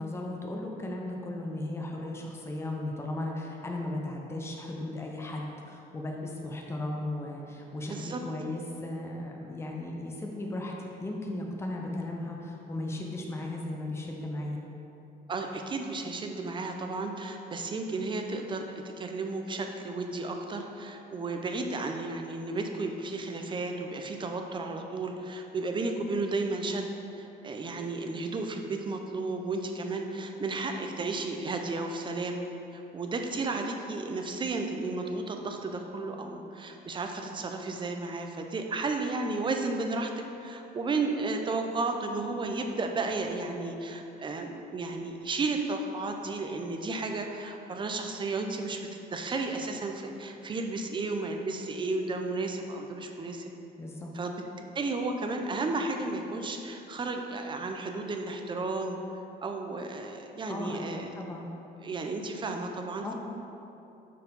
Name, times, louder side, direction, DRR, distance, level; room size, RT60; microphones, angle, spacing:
voice 1, 0.0-10.7 11.0-14.6 53.8-54.1 60.5-61.5 63.0-63.1, left 1 dB, 15° left, 0 dB, 0.8 m, -36 dB
voice 2, 7.9-8.2 15.3-32.4 32.7-40.1 40.4-48.8 49.1-53.5 54.1-54.4 54.7-59.0 59.4-61.1 61.8-63.1, right 3 dB, 30° right, 4 dB, 0.6 m, -33 dB
5.8 x 4.7 x 5.3 m, 2.9 s
cardioid pair, 110°, 17 cm